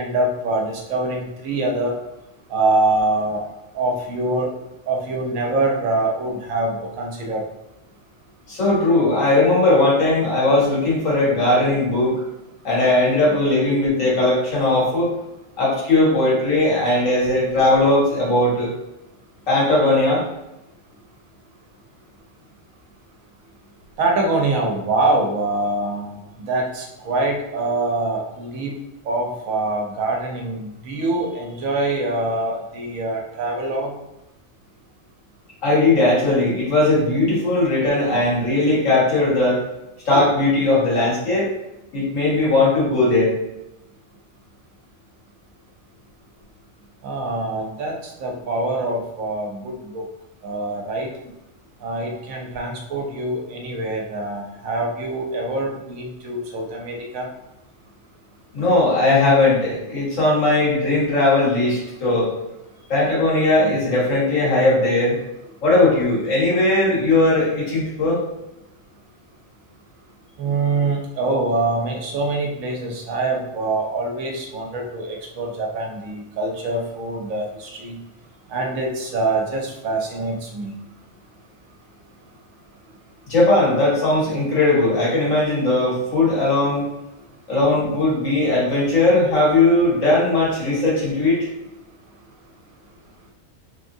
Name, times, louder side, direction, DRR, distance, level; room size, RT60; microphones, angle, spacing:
voice 1, 0.0-2.0 2.5-3.4 3.7-4.5 4.9-7.4 24.0-26.1 26.4-28.7 29.1-33.9 47.0-50.0 50.4-51.1 51.8-57.3 70.4-78.0 78.5-80.7, right 2 dB, 75° right, 1 dB, 1.2 m, -24 dB
voice 2, 8.5-12.2 12.6-15.1 15.6-18.7 19.5-20.2 35.6-39.6 40.1-41.5 41.9-43.3 58.5-62.3 62.9-65.2 65.6-68.2 83.3-86.9 87.5-91.4, left 2 dB, 70° left, -6 dB, 1.8 m, -18 dB
3.6 x 3.4 x 2.6 m, 0.92 s
omnidirectional pair, 1.4 m